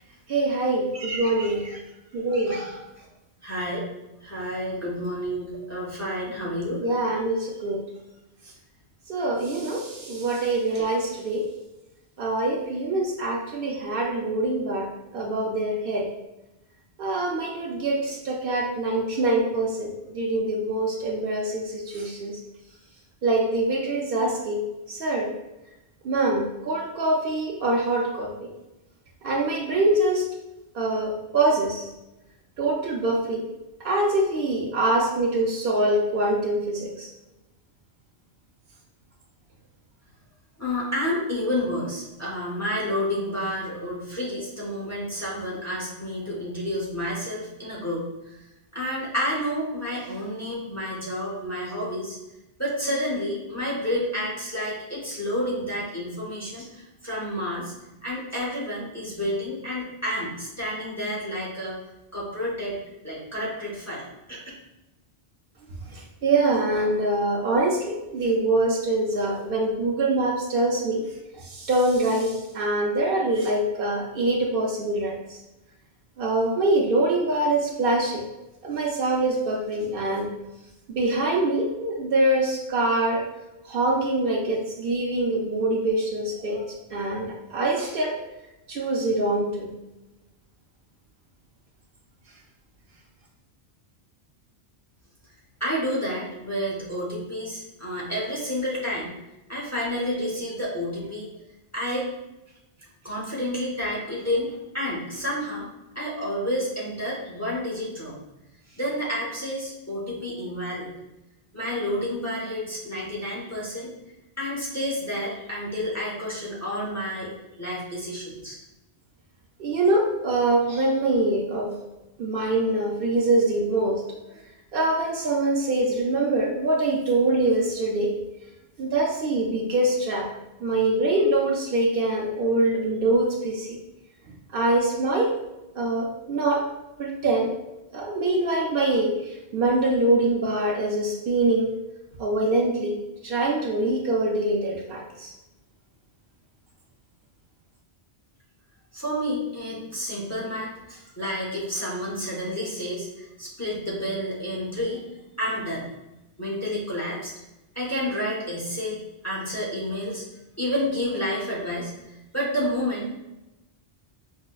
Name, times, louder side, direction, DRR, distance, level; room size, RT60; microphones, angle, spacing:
voice 1, 0.3-1.8 2.1-2.6 6.8-7.8 9.1-11.4 12.2-14.9 15.1-16.1 17.0-22.4 23.2-24.6 24.9-25.3 26.0-28.5 29.2-30.2 30.7-31.9 32.6-33.4 33.8-37.1 65.9-71.0 71.4-75.4 76.2-78.2 78.6-80.3 80.9-83.2 83.7-88.1 88.7-89.7 119.6-121.7 122.2-124.0 124.7-128.1 128.8-130.3 130.6-133.8 134.5-135.3 135.8-136.6 137.0-137.5 137.9-141.7 142.2-143.0 143.2-145.3, right 2 dB, 65° right, -2 dB, 0.7 m, -24 dB
voice 2, 2.5-3.0 3.4-3.8 4.2-6.8 40.6-48.0 48.7-52.2 52.6-57.7 58.0-61.7 62.1-62.8 63.0-64.0 64.3-64.4 95.6-99.1 99.5-101.3 101.7-102.1 103.0-105.7 105.9-108.2 108.7-110.9 111.5-113.9 114.4-117.3 117.6-118.6 148.9-155.0 155.4-155.9 156.4-157.3 157.7-160.2 160.6-163.1, equal, 15° left, -5 dB, 0.7 m, -30 dB
5.4 x 2.1 x 2.2 m, 0.95 s
omnidirectional pair, 1.1 m